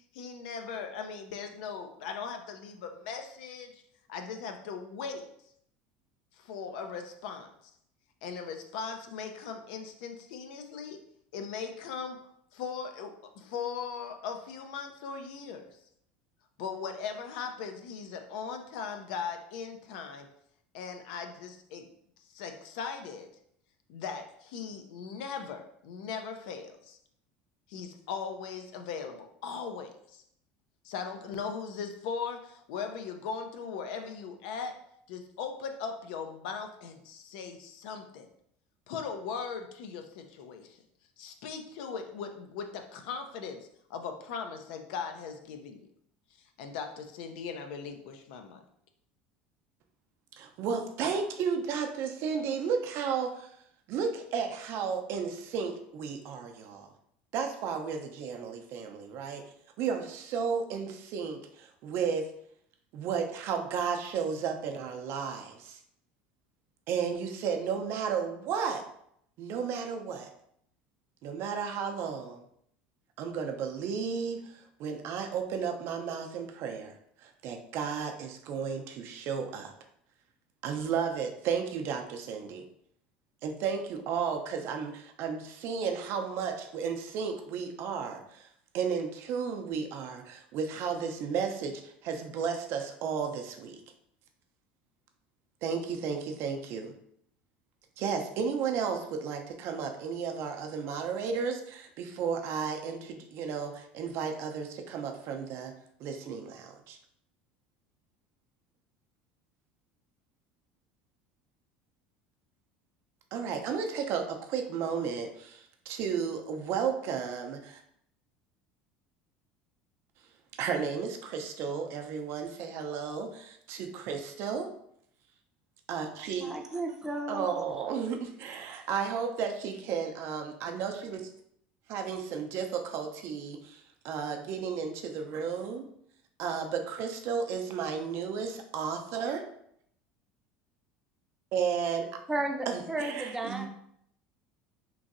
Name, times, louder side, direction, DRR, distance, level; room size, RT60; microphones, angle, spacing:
voice 1, 0.1-3.8 4.1-5.3 6.4-7.5 8.2-11.0 11.3-12.2 12.5-15.8 16.6-20.3 20.7-21.9 22.2-23.3 23.9-27.0 27.7-30.2 30.8-34.7 35.1-38.3 38.9-40.8 41.2-45.9 46.4-48.6, left 6 dB, 75° left, 6 dB, 0.4 m, -39 dB
voice 2, 50.4-53.5 53.9-56.9 57.3-59.4 59.8-62.3 62.9-65.8 66.9-68.8 69.4-70.3 71.2-72.4 73.2-79.7 80.6-82.6 83.4-88.5 88.7-93.8 95.6-96.9 98.0-105.7 106.0-107.0 113.3-117.8 120.6-124.7 125.9-126.6 127.3-131.2 131.9-135.9 136.4-139.4 141.5-142.1 142.7-143.7, right 6 dB, 60° right, 4 dB, 0.5 m, -33 dB
voice 3, 126.4-127.5 142.3-143.7, right 1 dB, 10° right, 2 dB, 0.5 m, -33 dB
3.0 x 2.5 x 2.5 m, 0.71 s
supercardioid pair, 90°, 5 cm